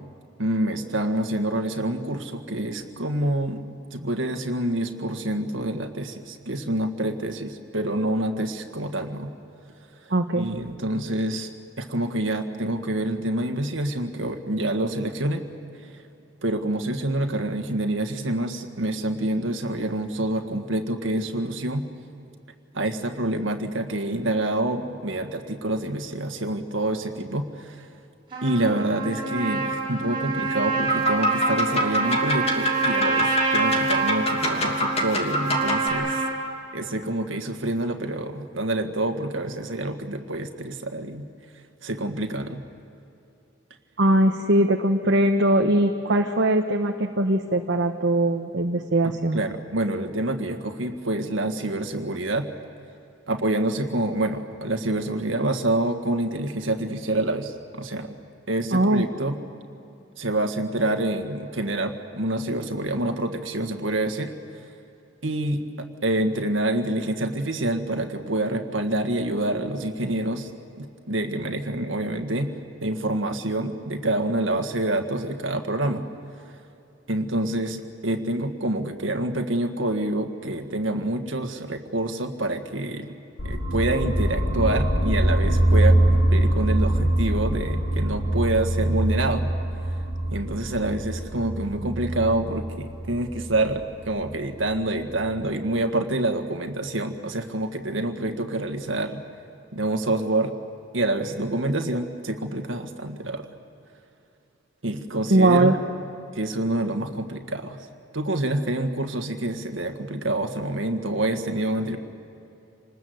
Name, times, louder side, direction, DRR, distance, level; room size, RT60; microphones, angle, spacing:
voice 1, 0.4-3.6 3.9-9.3 10.4-11.5 11.8-15.4 15.8-15.9 16.4-21.8 22.7-27.9 28.4-36.2 36.7-41.3 41.8-42.6 49.0-52.5 53.3-58.1 58.5-59.4 60.2-64.3 65.2-65.6 66.0-70.5 70.8-72.5 72.8-76.1 76.5-76.6 77.1-83.2 83.4-89.5 89.9-90.0 90.3-99.2 99.7-100.5 100.9-103.5 104.8-105.7 106.3-107.9 108.1-112.0, right 1 dB, 85° right, 6 dB, 1.8 m, -27 dB
voice 2, 10.1-10.5 44.0-49.4 58.7-59.0 105.3-105.8, right 1 dB, 65° right, 3 dB, 1.2 m, -20 dB
Trumpet, 28.3-36.4, right 3 dB, 25° right, 6.8 m, -26 dB
sound 1, 30.9-35.9, equal, 35° left, 2.7 m, -26 dB
sound 2, 83.4-95.3, right 1 dB, 70° left, 3.4 m, -24 dB
27.0 x 20.0 x 8.0 m, 2.8 s
head